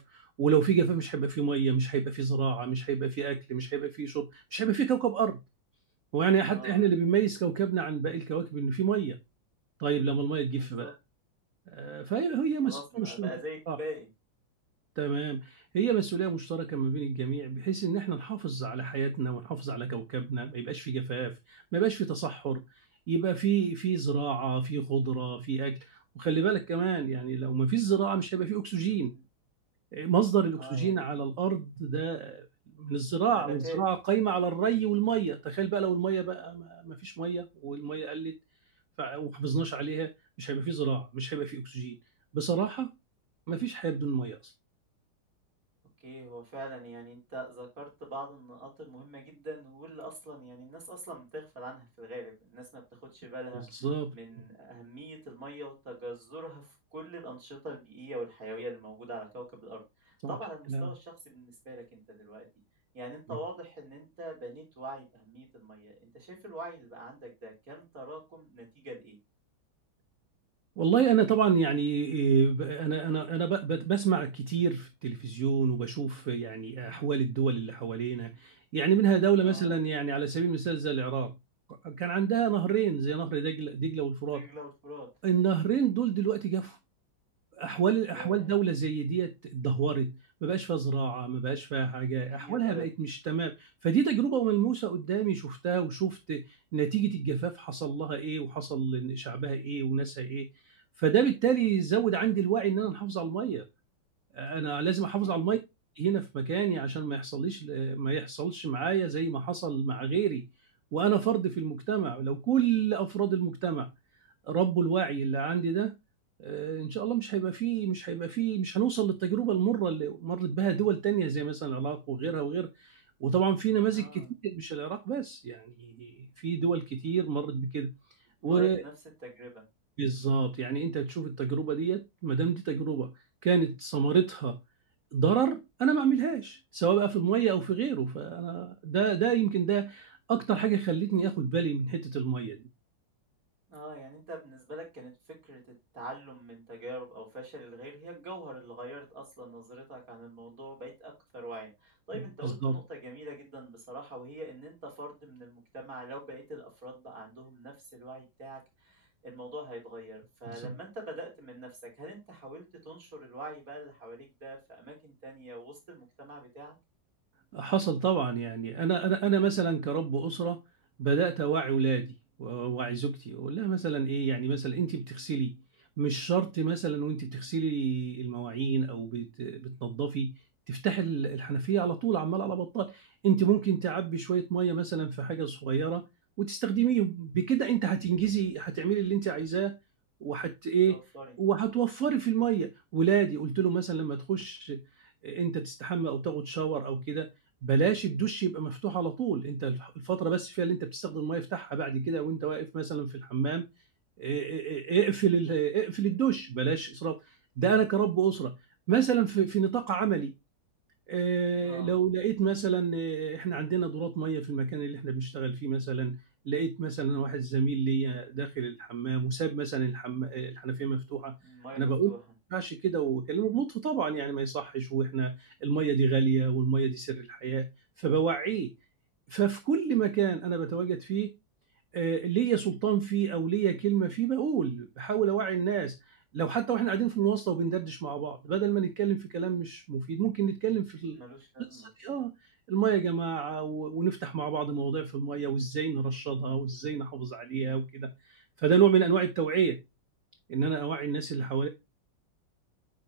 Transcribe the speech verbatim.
ولو في جفاف مش هيبقى في مَيّة، مش هيبقى في زراعة، مش هيبقى في أكل، مش هيبقى في شُرب، مش هيبقى في كوكب أرض. هو يعني حتى إحنا آه. اللي بيميّز كوكبنا عن باقي الكواكب إن في مَيّة، طيب لمّا المَيّة تجِف بقى؟ بالضبط. آآ فهي هي خلاص مسألة مش بقى بقى زي آه. الباقي. تمام. هي مسؤولية مشتركة ما بين الجميع، بحيث إن إحنا نحافظ على حياتنا ونحافظ على كوكبنا، ما يبقاش في جفاف، ما يبقاش في تصحُّر، يبقى في في زراعة، في خُضرة، في أكل. وخلّي بالك كمان يعني لو ما فيش زراعة مش هيبقى في أكسجين. آآ مصدر الأكسجين آه. على الأرض ده من الزراعة، والزراعة النباتات. قايمة على الري والمَيّة. تخيل بقى لو المَيّة بقى ما ما فيش مَيّة والمَيّة قلِّت ف وما حافظناش عليها، مش هيبقى في زراعة، مش هيبقى في أكسجين. بصراحة ما فيش حياة بدون مَيّة أصلًا. أوكي، هو فعلًا يعني أنت ذكرت بعض النقاط المهمة جدًا، واللي أصلًا يعني الناس أصلًا بتغفل عنها في الغالب، الناس ما بتاخدش بالها بالضبط. من أهمية المَيّة وتجذُّرها في كل الأنشطة البيئية والحيوية اللي موجودة على كوكب الأرض. طَب صح على المستوى كلامك. الشخصي بالنسبة لك أنت دلوقتي، يعني أنت إمم. واضح إن أنت بنيت وعي بأهمية المَيّة، أنت شايف الوعي اللي بقى عندك ده كان تراكم نتيجة لإيه؟ والله أنا طبعًا يعني آآ ب أنا أنا أنا ب بت باسمع كتير في التلفزيون وباشوف يعني أحوال الدول اللي حوالينا، يعني منها دولة مثلًا آه، يعني على سبيل المثال زي العراق، كان عندها نهرين زي نهر دجلة دجلة والفرات، دجلة والفرات. النهرين دول دلوقتي جفوا. أحوال أحوال ياه! دولة زي ديّة اتدهورت، ما بقاش فيها زراعة، ما بقاش فيها حاجة، هي أحوالها بقت فعلًا. مش تمام. فدي تجربة ملموسة قدّامي شُفتها وشُفت نتيجة الجفاف حصل لها إيه، وحصل إن شعبها إيه وناسها إيه. فده بالتالي زوّد عندي الوعي إن أنا نحافظ على المَيّة. أ أنا لازم أحافظ على أكيد. المَيّة هنا في مكاني عشان ما يحصليش ل ما يحصلش معايا زي ما حصل مع غيري. وأنا فرد في المجتمع، لو كل أفراد المجتمع ربّوا الوعي اللي عندي ده، آآ إن شاء الله مش هيبقى في مش هيبقى في مش هنوصل للتجربة المُرّة اللي مرّت بها دول تانية زي مثلًا العراق وغيرها وغيرها. وطبعًا في نماذج آه، كتير مش العراق بس، يعني في دول كتير مرّت بكده. و مرّت بنفس التجربة. بالضبط. يعني أنت تشوف التجربة ديّة ما دام دي تجربة كانت ثمرتها ضرر، أنا ما أعملهاش، سواء بقى في المَيّة أو في غيره. فأنا ده ده يمكن ده أكتر حاجة خلّتني آخُد بالي من حتّة المَيّة دي. آه، يعني أنت بالنسبة لك كانت فكرة التعلُّم من تجارب أو فشل الغير هي الجوهر اللي غيّرت أصلًا نظرتك عن الموضوع وبقيت أكثر وعيًا. طيب أنت قُلت بالضبط. نقطة جميلة جدًا بصراحة وهي إن أنت فرد من المجتمع، لو بقية الأفراد بقى عندهم نفس الوعي بتاعك الموضوع هيتغيّر. بالضبط. فلمّا أنت بدأت من نفسك، هل أنت حاولت تنشر الوعي بقى اللي حواليك ده في أماكن تانية وسط المجتمع بتاعك؟ حصل طبعًا. يعني أنا أنا أنا مثلًا كرَب أسرة بدأت أوعّي ولادي وأوعّي زوجتي، أقول لها مثلًا إيه، يعني مثلًا أنتِ بتغسلي، مش شرط مثلًا وأنتِ بتغسلي المواعين أو بت بتنضّفي تفتحي ال الحنفية على طول عمّال على بطّال. أنتِ ممكن تعبّي شوية مَيّة مثلًا في حاجة صغيّرة وتستخدميهم، بكده أنتِ هتنجزي هتعملي اللي أنتِ عايزاه وهت إيه، توفّري. وهتوفّري في المَيّة. ولادي قُلت له مثلًا لمّا تخُش أنت تستحمى أو تاخد shower أو كده، بلاش الدُش يبقى مفتوح على طول. أنت الح الفترة بس فيها اللي أنت بتستخدم المَيّة افتحها، بعد كده وأنت واقف مثلًا في الحمام آآ آآ اقفل ال اقفل الدُش، بلاش إسراف. ده أنا كرَب أسرة. مثلًا في في نطاق عملي، آآ آه. لو لقيت مثلًا آه، إحنا عندنا دورات مَيّة في المكان اللي إحنا بنشتغل فيه مثلًا، لقيت مثلًا واحد زميل ليّا داخل الحمام وساب مثلًا الحم الحنفية مفتوحة، المَيّة أنا باقول مفتوحة. ما ينفعش كده واكلمه بلطف طبعًا، يعني ما يصحّش وإحنا المَيّة دي غالية والمَيّة دي سر الحياة، فباوعّيه. ففي كل مكان أنا باتواجد فيه آآ ليّا سُلطان فيه أو ليّا كلمة فيه باقول، باحاول أوعّي الناس. لو حتى وإحنا قاعدين في المواصلة وبندردش مع بعض، بدل ما نتكلّم في كلام مش مفيد، ممكن نتكلّم في مالوش القصة لازمة. دي آه. المَيّة يا جماعة و ونفتح مع بعض مواضيع في المَيّة وإزاي نرشّدها وإزاي نحافظ عليها وكده. فده نوع من أنواع التوعية، إن أنا أوعّي الناس اللي حواليّا.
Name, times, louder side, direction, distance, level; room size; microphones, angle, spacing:
voice 1, 0.0-5.4 6.1-9.2 9.8-10.9 11.7-13.3 13.7-13.8 15.0-29.1 29.9-32.5 32.8-38.3 39.0-40.1 40.4-42.0 42.3-42.9 43.5-44.5 53.8-54.1 60.2-60.4 60.7-60.9 70.8-81.3 81.8-84.4 85.2-86.8 87.6-90.1 90.4-103.6 104.3-105.6 105.9-110.5 110.9-113.9 114.5-115.9 116.4-127.9 128.4-128.8 130.0-133.1 133.4-134.6 135.1-142.6 152.4-152.8 160.5-160.7 167.5-170.6 171.0-175.6 176.0-180.3 180.7-186.0 186.4-189.7 190.2-191.0 191.4-197.3 197.6-203.6 204.2-208.5 208.9-210.3 211.1-216.2 216.5-221.3 221.8-222.1 222.5-227.7 228.0-228.7 229.3-231.3 231.9-241.2 241.7-242.3 242.7-249.8 250.5-251.7, right 7 dB, 75° right, 0.7 m, -29 dB
voice 2, 6.5-6.8 10.5-10.9 12.6-14.1 28.9-29.2 30.6-31.1 33.3-33.8 46.0-53.9 54.1-62.4 62.9-69.2 79.4-79.8 84.3-85.1 88.1-88.5 92.3-92.8 105.2-105.5 123.9-124.3 128.4-128.9 129.2-129.6 143.7-145.6 145.9-166.8 171.6-171.9 190.9-191.3 211.6-212.0 221.4-222.2 241.1-241.9, right 1 dB, 40° right, 3.4 m, -44 dB
8.7 x 5.1 x 2.8 m
omnidirectional pair, 2.3 m